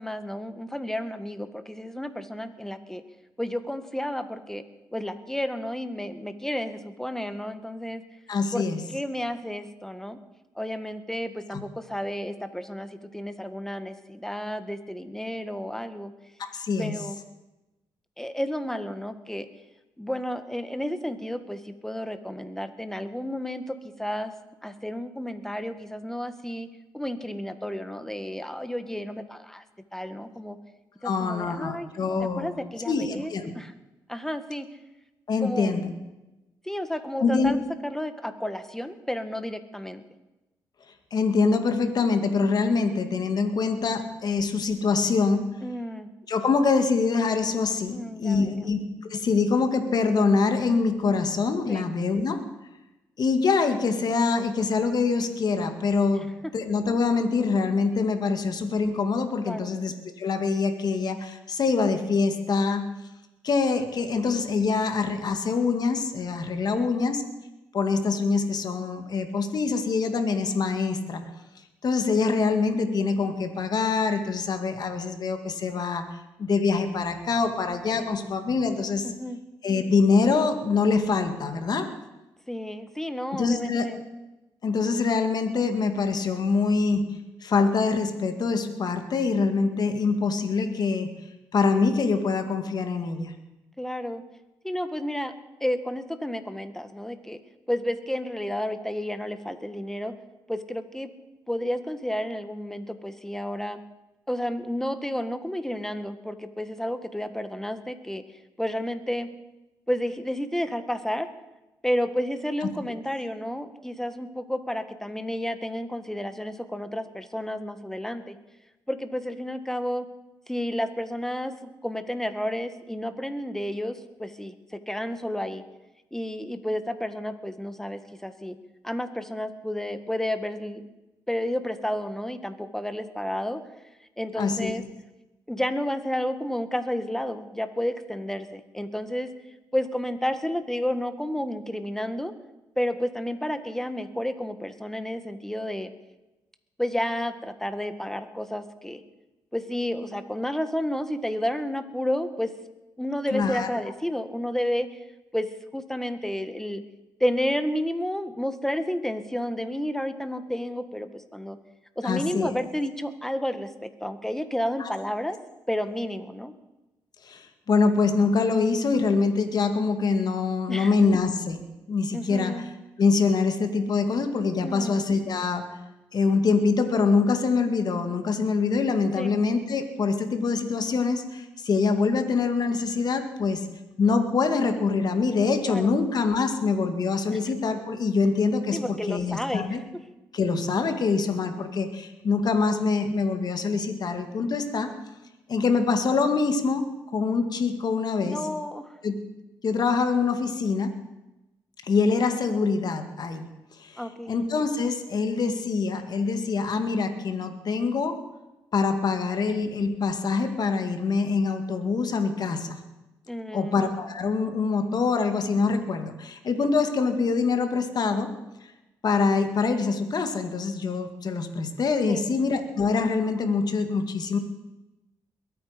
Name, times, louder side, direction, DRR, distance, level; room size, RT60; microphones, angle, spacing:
voice 1, 0.0-3.0 3.4-4.6 4.9-8.0 8.5-10.2 10.5-16.1 16.8-17.2 18.2-19.5 20.0-24.3 24.6-26.7 26.9-29.6 29.9-30.6 31.0-31.9 32.4-33.7 34.1-34.7 35.4-35.7 36.6-40.0 45.6-46.1 47.9-48.7 51.7-51.9 56.1-56.5 59.4-59.7 66.7-67.1 79.0-79.4 82.5-84.0 93.8-94.2 94.6-95.3 95.6-97.4 97.7-100.1 100.5-101.1 101.5-103.8 104.3-108.2 108.6-109.3 109.9-111.3 111.8-118.3 118.9-120.1 120.5-125.6 126.1-128.6 128.8-130.8 131.3-133.6 134.2-134.8 135.5-139.3 139.7-142.3 142.8-145.9 146.8-149.0 149.5-152.5 153.0-155.0 155.3-155.5 155.7-156.8 157.2-161.6 162.0-165.4 165.7-166.5 170.7-170.9 172.1-172.6 174.6-175.0 179.2-179.4 185.7-185.9 187.3-187.4 188.7-189.8 198.2-198.9 204.0-204.3 213.3-213.8 222.1-222.3, equal, 5° left, 9 dB, 1.6 m, -31 dB
voice 2, 8.3-8.8 11.5-11.6 16.4-16.9 31.0-32.5 32.9-33.5 35.3-35.9 37.2-37.5 41.1-45.5 46.3-48.8 49.1-52.4 53.2-56.3 56.5-62.9 63.4-67.2 67.7-71.2 71.8-76.0 76.4-79.0 79.6-81.9 83.3-83.9 84.6-87.1 87.4-91.1 91.5-93.3 134.4-134.7 153.3-153.7 162.0-162.5 164.8-164.9 167.2-171.6 171.9-172.6 173.0-175.7 176.1-183.6 184.0-189.8 190.3-194.9 195.5-196.9 197.1-198.4 199.0-199.2 199.6-201.0 201.8-203.5 203.8-204.0 204.3-208.2 208.7-212.8 213.5-218.3 219.0-224.4, left 4 dB, 55° left, 7 dB, 2.1 m, -24 dB
22.0 x 9.2 x 5.2 m, 0.99 s
cardioid pair, 70°, 8 cm